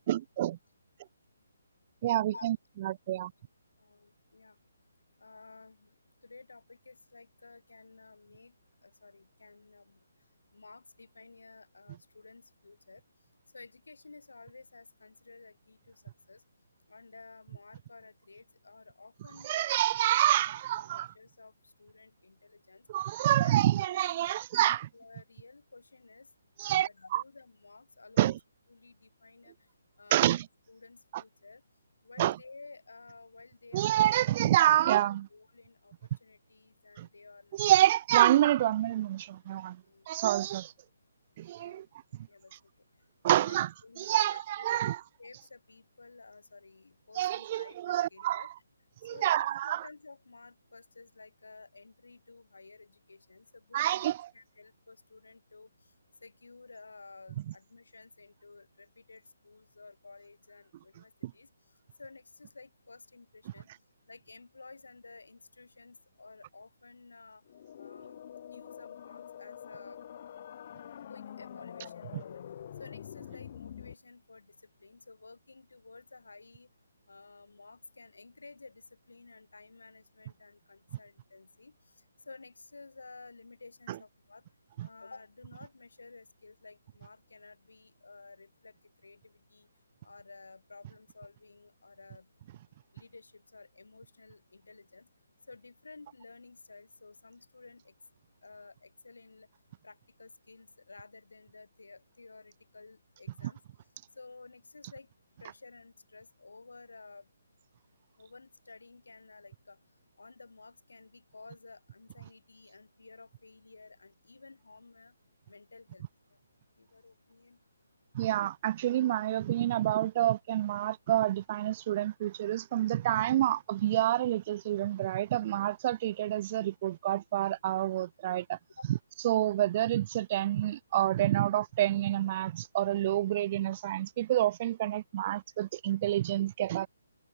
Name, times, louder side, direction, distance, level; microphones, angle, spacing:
voice 1, 0.1-0.6 2.0-2.6 2.8-3.3 19.4-21.1 22.9-24.9 26.6-27.2 28.2-28.4 30.1-30.5 32.2-32.3 33.7-35.2 37.0-37.1 37.6-39.8 40.1-40.7 41.4-41.9 43.2-43.7 44.0-45.0 47.2-48.4 49.0-49.8 53.7-54.2 61.2-61.3 84.8-84.9 118.1-128.6 129.2-136.9, right 13 dB, 35° right, 0.4 m, -27 dB
voice 2, 3.8-4.6 5.2-6.0 6.2-8.5 8.8-10.0 10.5-13.0 13.5-16.4 16.9-22.9 23.4-23.7 23.9-24.4 24.9-26.3 26.6-28.4 28.7-29.5 30.0-30.4 30.7-31.6 32.0-34.0 34.7-35.9 36.2-37.8 39.9-40.1 41.6-41.8 42.3-42.5 43.3-44.9 45.2-48.5 49.1-55.9 56.2-61.5 62.0-63.7 64.1-67.4 67.8-68.2 68.5-70.0 71.1-72.4 72.8-76.7 77.1-84.4 84.8-89.7 90.0-92.3 92.9-95.1 95.5-98.0 98.4-99.5 99.8-103.6 104.2-105.1 105.4-107.3 108.2-109.8 110.2-115.2 115.5-116.4 116.8-117.6 128.8-128.9 129.4-129.5, left 3 dB, 85° left, 7.0 m, -53 dB
sound 1, 67.5-73.9, left 9 dB, 40° left, 1.0 m, -46 dB
hypercardioid pair, 155°, 0 cm